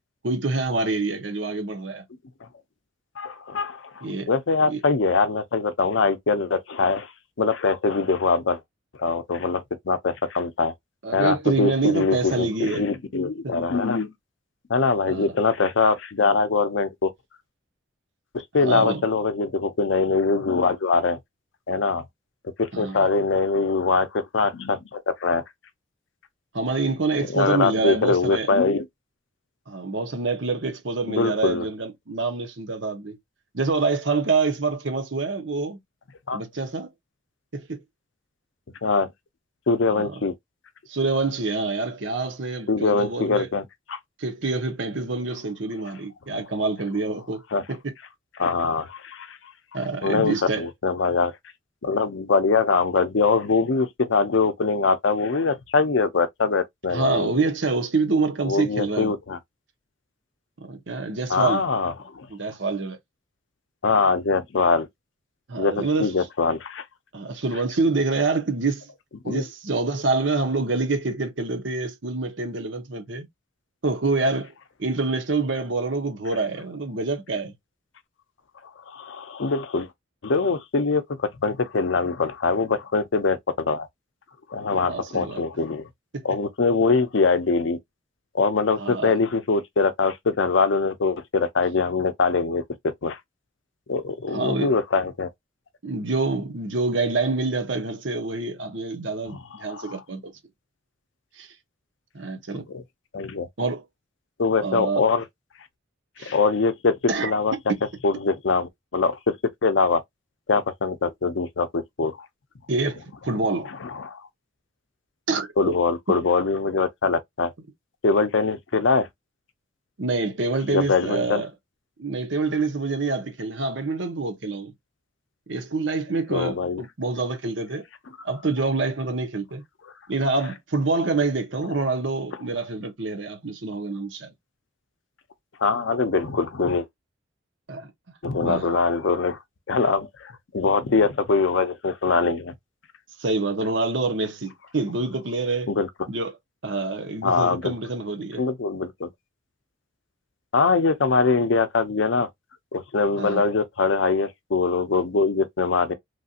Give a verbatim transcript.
कोई तो है हमारे एरिया का जो आगे बढ़ रहा है। ये वैसे यार सही है यार, मैं सही बताऊँ ना, आईपीएल अच्छा है, मतलब पैसे भी देखो आप बताओ तो मतलब कितना पैसा कमता है, है ना? प्रीमियर लीग तो पैसा लगी है, है ना भाई जी, इतना पैसा जा रहा है गवर्नमेंट को। उसके अलावा चलो अगर ये देखो कि नए नए युवा जो आ रहे हैं, है ना, तो कितने सारे नए नए युवा कितना अच्छा अच्छा कर रहे हैं, हमारे इनको ना एक्सपोजर मिल जा रहा है, बहुत सारे हाँ बहुत सारे नए प्लेयर को एक्सपोजर मिल जा रहा है जिनका नाम नहीं सुनता था आदमी। जैसे वो राजस्थान का इस बार फेमस हुआ है वो बच्चा सा हाँ सूर्यवंशी सूर्यवंशी हाँ यार क्या उसने फिफ्टी या फिर पैंतीस बॉल में सेंचुरी मारी, क्या कमाल कर दिया वो। हाँ मतलब बढ़िया काम कर दिया, और वो भी उसके साथ जो ओपनिंग आता है वो भी अच्छा ही है, अच्छा बैट्समैन हाँ वो भी अच्छा है, उसकी भी तो उम्र कम से खेल रहा है क्या जायसवाल जायसवाल जो है हाँ जायसवाल जायसवाल सूर्यवंशी तो देख रहे हैं यार कि जिस जिस चौदह साल में हम लोग गली के क्रिकेट खेलते थे स्कूल में टेंथ इलेवेंथ में थे, तो यार इंटरनेशनल बॉलरों को धो रहा है, मतलब तो गजब का है। बिल्कुल देखो उसके लिए फिर बचपन से खेलना भी पड़ता है, वो बचपन से बैट पकड़ रहा है वहां तक पहुंचने के लिए, और उसने वही किया है डेली, और मतलब उससे पहले ही सोच के रखा, उसके घर वालों ने सोच के रखा है कि हम निकालेंगे क्रिकेट में, वो भी होता है क्या जो जो गाइडलाइन मिल जाता है घर से वही आप ज्यादा ध्यान से कर पाता उसमें। चलो और तो वैसे और और ये क्रिकेट के अलावा क्या क्या स्पोर्ट्स देखना, मतलब क्रिकेट के अलावा क्या पसंद करते हो दूसरा कोई स्पोर्ट? ये फुटबॉल फुटबॉल फुटबॉल भी मुझे अच्छा लगता है। टेबल टेनिस खेला है? नहीं टेबल टेनिस नहीं टेबल टेनिस मुझे नहीं आती खेलना, हाँ बैडमिंटन तो बहुत खेला हूँ, स्कूल लाइफ में बहुत ज्यादा खेलते थे, अब तो जॉब लाइफ में तो नहीं खेलते। लेकिन अब फुटबॉल का मैच देखता हूँ, रोनाल्डो मेरा फेवरेट प्लेयर है, आपने सुना होगा नाम शायद। हाँ अरे बिल्कुल क्यों नहीं, रोनाल्डो ने क्या नाम, बहुत ही ऐसा कोई होगा जिसने सुना नहीं है। सही बात है, रोनाल्डो और मेसी दो ही तो प्लेयर है जो कंपटीशन हो रही है। बिल्कुल बिल्कुल हाँ ये हमारे इंडिया का भी है ना, उसने मतलब जो थर्ड हाईएस्ट गोल गोल जिसने मारे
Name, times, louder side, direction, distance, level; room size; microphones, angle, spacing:
voice 1, 0.2-2.0 4.0-4.3 4.6-4.8 11.0-12.8 13.4-13.5 15.1-15.3 18.6-19.0 22.7-23.0 26.5-28.5 29.7-33.2 33.5-35.8 36.3-36.9 37.5-37.8 39.9-40.1 40.9-43.5 44.2-47.4 47.7-47.8 49.7-50.7 56.9-59.1 60.6-61.6 62.3-63.0 65.5-66.1 67.1-68.8 69.2-73.3 73.8-74.5 74.8-77.5 84.7-85.4 86.1-86.2 88.8-89.1 94.3-94.8 95.8-100.3 101.4-101.5 102.1-102.6 103.6-103.8 104.6-105.1 106.2-106.3 107.1-107.3 112.7-113.7 115.3-115.7 120.0-121.5 122.0-124.7 125.5-127.8 128.2-129.6 130.1-134.3 137.7-137.9 138.5-138.8 143.2-145.7 146.1-146.3 146.6-148.4 153.2-153.4, right 3 dB, 65° right, 1.0 m, -26 dB
voice 2, 3.2-7.1 7.4-8.6 9.0-10.7 11.1-14.1 14.7-17.1 18.3-21.2 21.7-22.0 22.6-25.4 27.3-28.9 31.1-31.6 36.3-36.4 38.8-39.1 39.7-40.3 42.7-44.0 47.5-47.6 48.4-49.4 50.0-51.3 51.8-57.4 58.4-59.4 61.3-62.3 63.8-64.9 65.6-66.8 69.3-69.4 78.9-79.9 80.2-83.9 84.5-85.9 86.2-87.8 88.3-93.2 93.9-95.3 99.3-99.4 99.7-100.0 102.5-102.8 103.1-103.5 104.4-105.2 106.2-107.5 108.0-110.0 110.5-112.3 113.7-114.2 115.6-117.5 118.0-119.1 120.7-121.4 126.3-126.8 135.6-136.9 138.2-139.4 139.7-142.5 145.7-145.9 147.2-147.7 148.4-149.1 150.5-152.3 152.7-155.9, left 4 dB, 70° left, 0.6 m, -23 dB
3.2 x 2.7 x 2.4 m
head